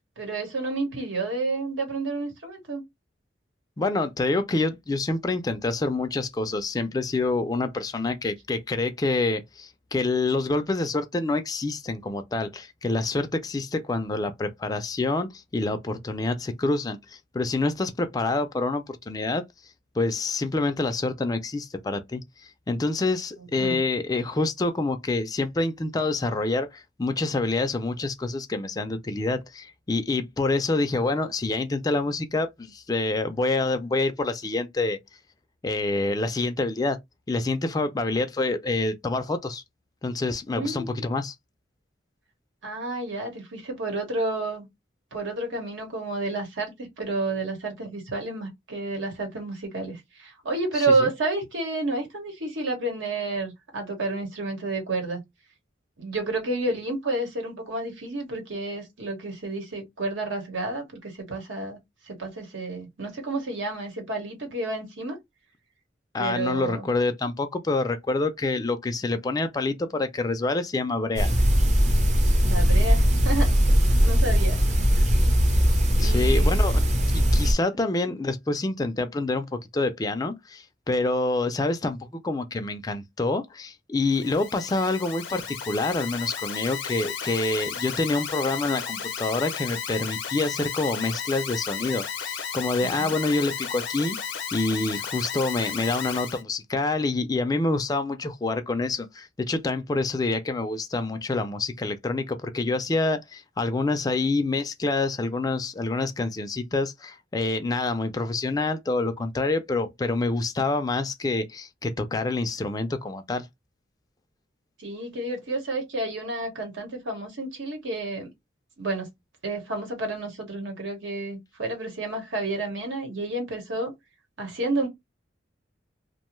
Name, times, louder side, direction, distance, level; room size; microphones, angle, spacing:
voice 1, 0.2-2.8 23.6-23.8 40.5-41.1 42.6-44.7 45.1-55.2 56.0-61.8 62.1-65.2 66.2-66.9 72.4-73.5 74.0-74.6 76.0-76.5 92.8-93.1 114.8-118.3 118.8-119.1 119.4-123.9 124.4-124.9, right 2 dB, 85° right, 1.1 m, -30 dB
voice 2, 3.8-19.4 20.0-22.2 22.7-35.0 35.6-37.0 37.3-39.6 40.0-41.3 51.0-51.1 66.1-71.3 76.0-76.8 77.1-113.4, left 2 dB, 20° left, 0.3 m, -27 dB
sound 1, 71.2-77.5, equal, 40° right, 0.6 m, -20 dB
Alarm, 84.1-96.4, left 7 dB, 70° left, 0.6 m, -34 dB
2.5 x 2.2 x 3.0 m
head